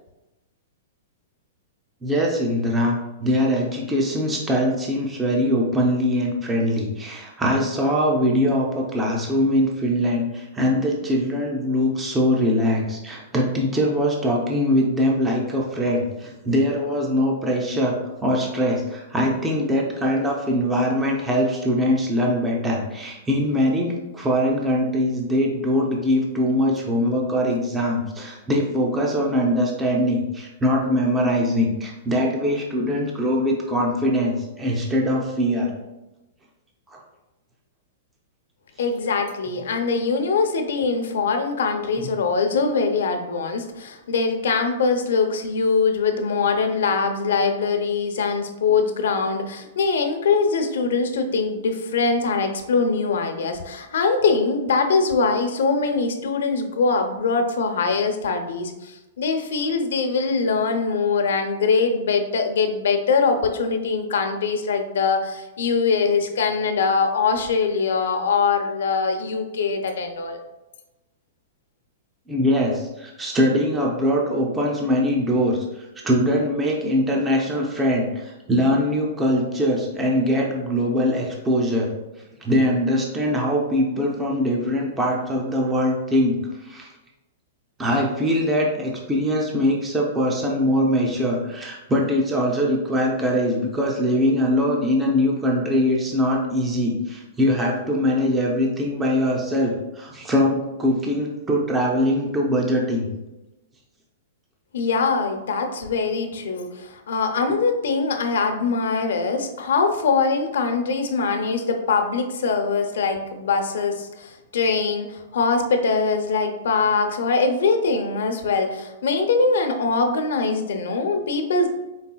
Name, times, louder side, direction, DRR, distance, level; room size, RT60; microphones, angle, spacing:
voice 1, 2.0-18.0 18.2-35.7 36.9-37.0 42.0-42.1 72.3-81.9 82.4-86.9 87.8-103.1, equal, 10° right, -2 dB, 0.4 m, -22 dB
voice 2, 38.8-70.4 104.7-121.7, left 4 dB, 70° left, 5 dB, 0.6 m, -22 dB
4.7 x 4.1 x 2.2 m, 1.0 s
supercardioid pair, 175°, 0 cm